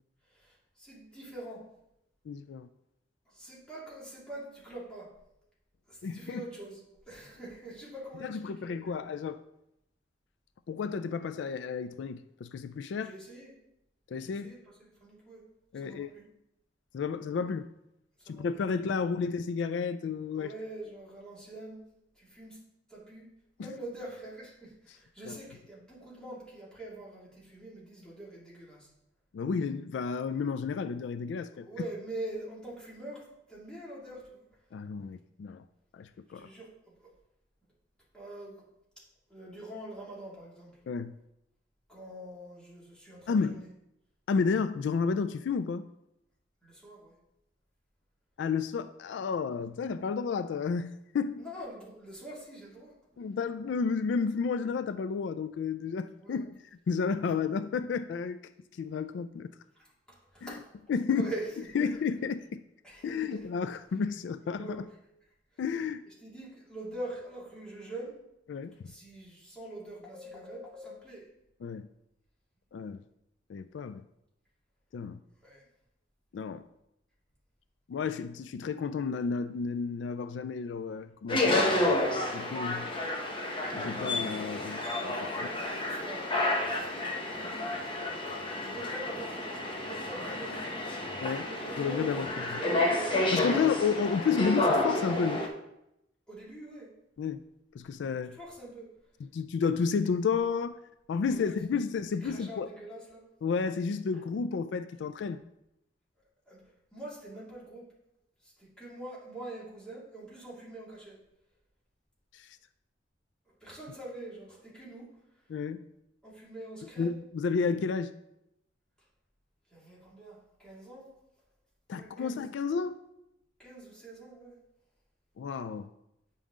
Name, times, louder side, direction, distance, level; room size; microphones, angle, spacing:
voice 1, 0.3-1.6 3.3-5.1 5.9-6.8 7.0-8.8 13.0-13.6 14.2-15.4 15.8-16.3 18.2-18.5 20.3-21.8 22.2-22.6 22.9-23.3 23.6-28.9 31.5-34.4 36.3-37.1 38.1-38.6 39.3-40.7 41.9-43.7 46.6-47.1 51.4-52.9 56.2-56.5 59.7-60.7 61.1-61.5 61.8-62.0 62.8-63.4 64.6-64.9 66.2-68.1 68.8-71.3 75.4-75.7 85.1-86.4 86.8-90.8 91.4-93.3 96.3-96.9 98.3-98.9 101.3-101.6 102.1-103.3 104.1-104.2 106.5-107.9 108.4-111.2 113.6-115.1 116.2-117.1 119.7-121.1 121.9-122.4 123.6-124.6, right 1 dB, 5° left, 2.4 m, -44 dB
voice 2, 2.3-2.7 6.0-6.4 8.2-9.4 10.7-13.1 14.1-14.5 15.7-16.1 16.9-17.7 18.3-20.5 23.6-23.7 25.3-25.4 29.3-31.7 34.7-35.6 35.9-36.5 40.9-41.2 43.3-43.6 44.3-45.9 48.4-51.4 53.2-58.4 58.7-59.5 60.4-60.5 60.9-61.3 61.7-62.6 63.0-64.9 65.6-66.0 68.5-68.7 71.6-71.9 72.7-73.0 73.5-74.0 74.9-75.2 76.3-76.6 77.9-81.6 82.3-82.9 83.8-85.5 91.2-91.5 91.8-92.3 93.3-95.5 97.2-97.5 97.7-98.4 99.2-100.8 101.1-102.7 103.4-105.4 112.3-112.6 115.5-115.9 117.0-118.1 121.9-123.0 125.4-125.9, left 5 dB, 75° left, 0.3 m, -31 dB
sound 1, 81.3-95.5, left 2 dB, 30° left, 1.0 m, -30 dB
8.8 x 5.4 x 3.7 m
head